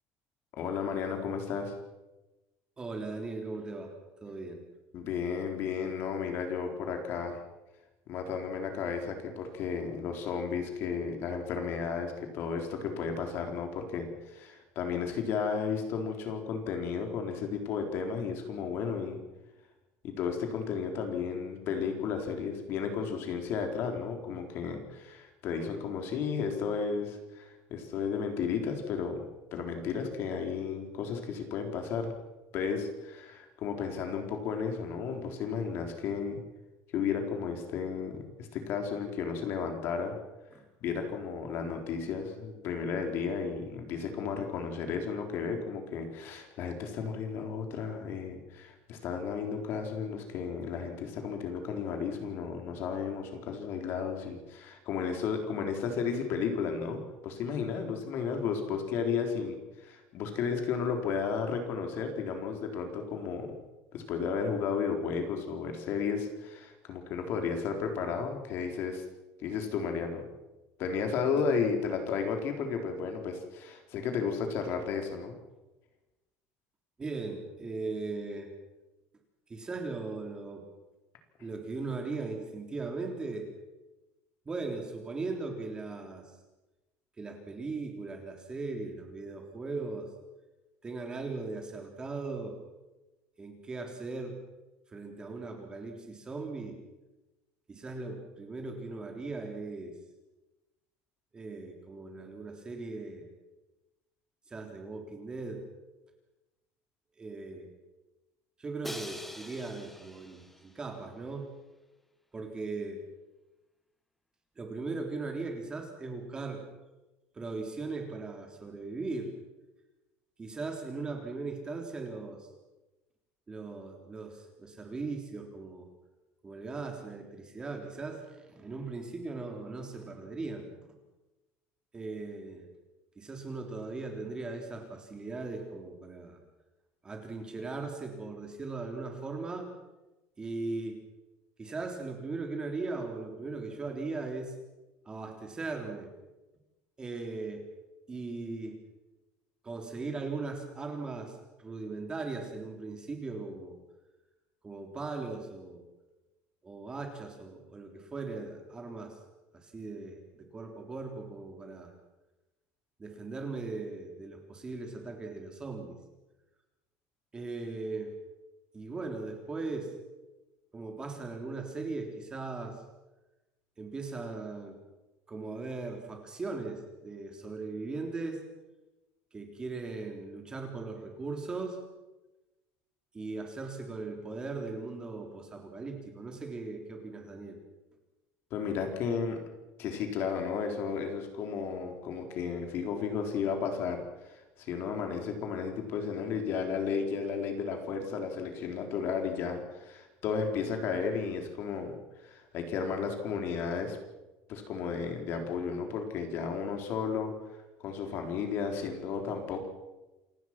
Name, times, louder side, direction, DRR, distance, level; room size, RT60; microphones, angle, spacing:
voice 1, 0.5-1.8 4.9-7.4 8.1-19.2 20.0-32.1 32.5-36.4 36.9-40.1 40.8-63.6 63.9-69.0 69.4-70.3 70.8-75.3 188.5-189.4 189.8-204.0 204.5-207.3 207.8-209.6, left 6 dB, 50° left, 4 dB, 4.1 m, -33 dB
voice 2, 2.8-3.9 4.2-4.6 40.5-40.6 71.4-71.5 77.0-78.5 79.5-80.7 81.4-83.5 84.5-86.3 87.2-90.1 90.8-92.6 93.4-94.4 94.9-96.8 97.7-99.9 101.3-103.3 104.5-105.7 107.2-107.7 108.6-111.5 112.3-113.0 114.6-116.6 117.3-119.3 120.4-122.5 123.5-125.9 126.4-130.7 131.9-132.7 133.2-136.4 137.0-139.7 140.4-141.0 141.6-144.6 145.1-146.1 147.0-147.6 148.1-148.8 149.6-153.8 154.6-155.8 156.6-159.1 159.5-161.9 163.0-166.0 167.3-168.1 168.7-169.9 170.7-172.8 173.8-174.8 175.3-178.4 179.3-181.8 183.1-187.6, right 3 dB, 15° right, 3 dB, 3.6 m, -38 dB
Crash cymbal, 108.8-110.8, left 1 dB, 5° left, 1.7 m, -44 dB
28.0 x 19.0 x 6.1 m, 1.0 s
cardioid pair, 160°, 5 cm